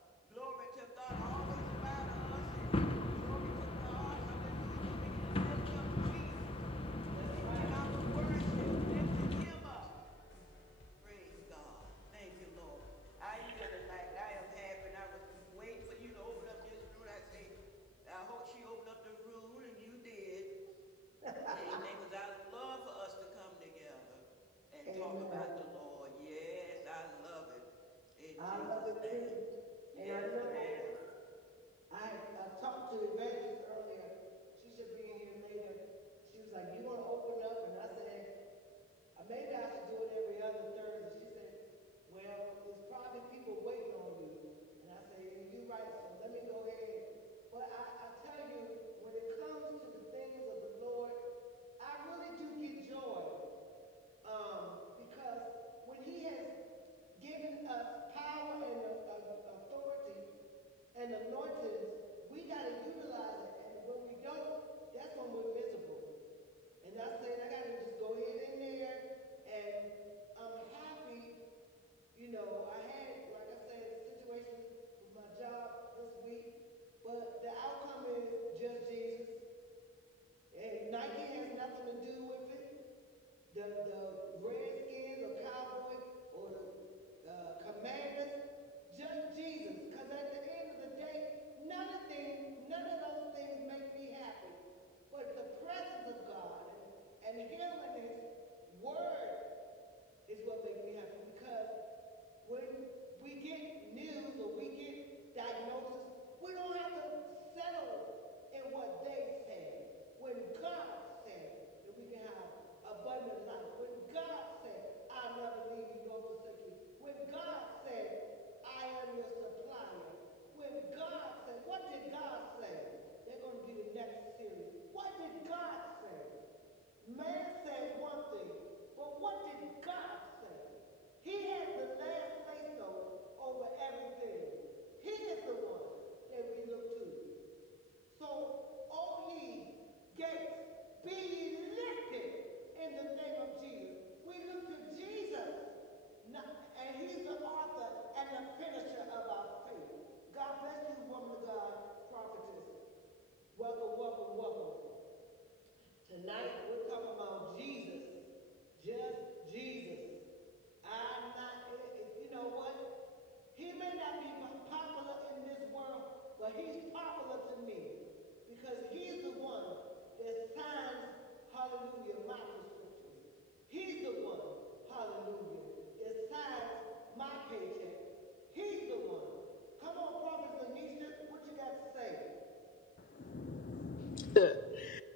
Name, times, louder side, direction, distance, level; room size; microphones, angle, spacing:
voice 1, 0.2-2.7 3.1-6.6 7.3-9.9 11.0-12.8 13.2-17.5 18.0-20.5 21.5-24.2 24.7-27.6 28.2-29.3 29.9-31.0, right 1 dB, ahead, 3.3 m, -50 dB
sound 1, 1.1-9.5, left 1 dB, 30° left, 1.1 m, -38 dB
sound 2, 4.5-17.6, left 1 dB, 70° left, 5.1 m, -60 dB
voice 2, 7.1-7.7 13.4-13.7 21.2-21.8 24.8-25.5 28.4-29.4 30.0-30.7 31.9-34.1 34.6-35.8 36.2-38.2 39.2-41.5 42.1-44.4 44.8-47.0 47.5-51.2 51.8-53.4 54.2-55.5 55.8-56.5 57.1-60.2 60.9-61.8 62.2-64.6 64.9-66.0 66.8-69.0 69.4-69.9 70.3-71.3 72.2-74.7 75.0-76.4 77.0-79.3 80.5-82.7 83.5-86.0 86.3-86.7 87.2-88.3 88.9-91.3 91.6-94.5 95.1-96.9 97.2-98.2 98.7-99.3 100.3-101.7 102.4-102.8 103.1-105.0 105.3-106.0 106.4-107.2 107.5-108.0 108.5-109.8 110.2-111.5 111.8-112.5 112.8-114.8 115.1-118.1 118.6-120.1 120.5-122.9 123.3-124.1 124.4-126.3 127.0-128.6 129.0-130.6 131.2-133.0 133.4-134.6 135.0-135.9 136.3-137.2 138.2-138.5 138.9-139.7 140.1-140.4 140.9-142.3 142.7-143.9 144.2-145.5 146.2-149.9 150.3-151.8 152.1-152.6 153.5-154.7 155.8-158.0 158.8-160.0 160.8-162.8 163.6-166.0 166.4-167.9 168.5-169.7 170.2-171.1 171.5-173.1 173.7-174.5 174.9-175.7 176.0-176.8 177.1-178.0 178.5-179.3 179.8-182.2, right 1 dB, 35° right, 6.2 m, -44 dB
voice 3, 183.2-185.0, left 3 dB, 45° left, 0.4 m, -33 dB
24.0 x 22.5 x 5.8 m
head